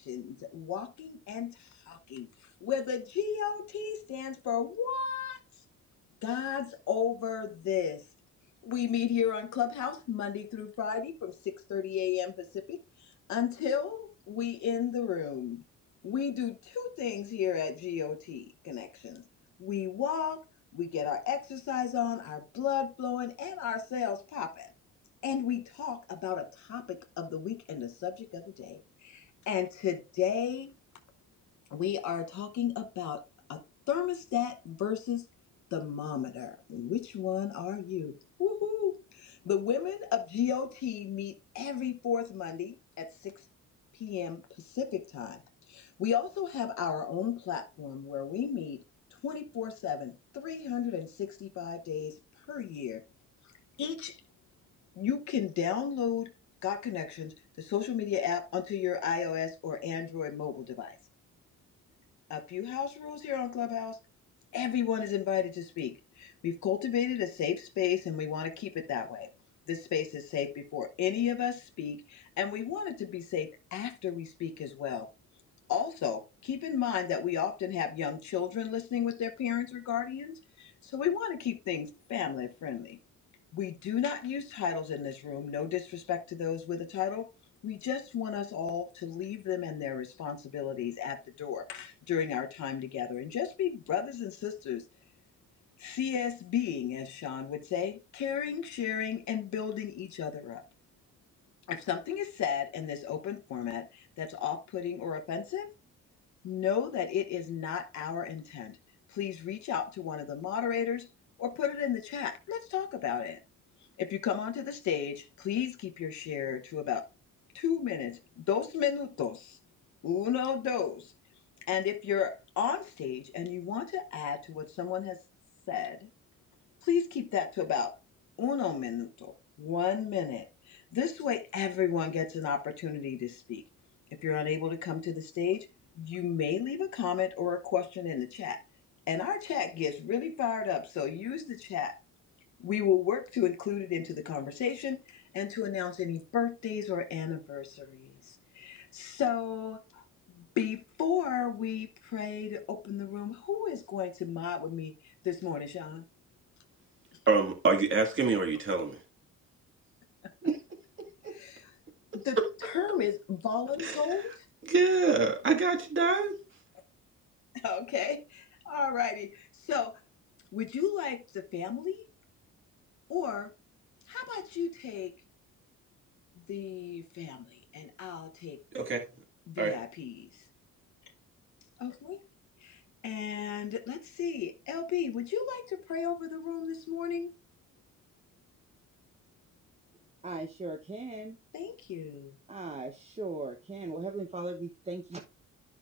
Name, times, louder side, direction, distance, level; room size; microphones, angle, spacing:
voice 1, 0.0-5.4 6.2-8.0 8.6-12.8 13.3-15.6 16.0-19.2 19.6-20.4 20.7-24.7 25.2-30.7 31.7-33.2 33.5-33.6 33.9-35.2 35.7-43.3 44.0-45.4 45.7-48.8 49.2-52.2 52.5-53.0 53.8-54.2 55.0-56.3 56.6-60.9 62.3-64.0 64.5-69.3 69.7-75.1 75.7-83.0 83.5-87.3 87.6-94.8 95.8-100.6 101.7-105.7 106.4-108.8 109.1-111.1 111.4-113.4 114.0-117.0 117.5-119.6 120.0-121.1 121.7-125.2 125.7-126.1 126.8-128.0 128.4-129.3 129.6-133.6 134.2-135.7 136.0-138.6 139.1-142.0 142.6-150.0 150.4-156.0 161.3-161.7 162.1-162.4 162.6-164.4 167.5-169.9 170.5-172.1 173.1-173.5 174.1-175.1 176.5-178.9 179.5-180.4 181.8-182.2 182.6-187.3 191.5-192.3, left 8 dB, 70° left, 1.0 m, -33 dB
voice 2, 157.3-159.0 160.4-160.6 161.2-161.3 163.8-163.9 164.7-166.3 178.7-179.0 179.6-179.8, right 4 dB, 40° right, 2.2 m, -26 dB
voice 3, 190.2-191.4 192.5-195.3, right 2 dB, 20° right, 0.9 m, -38 dB
11.0 x 5.9 x 2.5 m
cardioid pair, 90°, 30 cm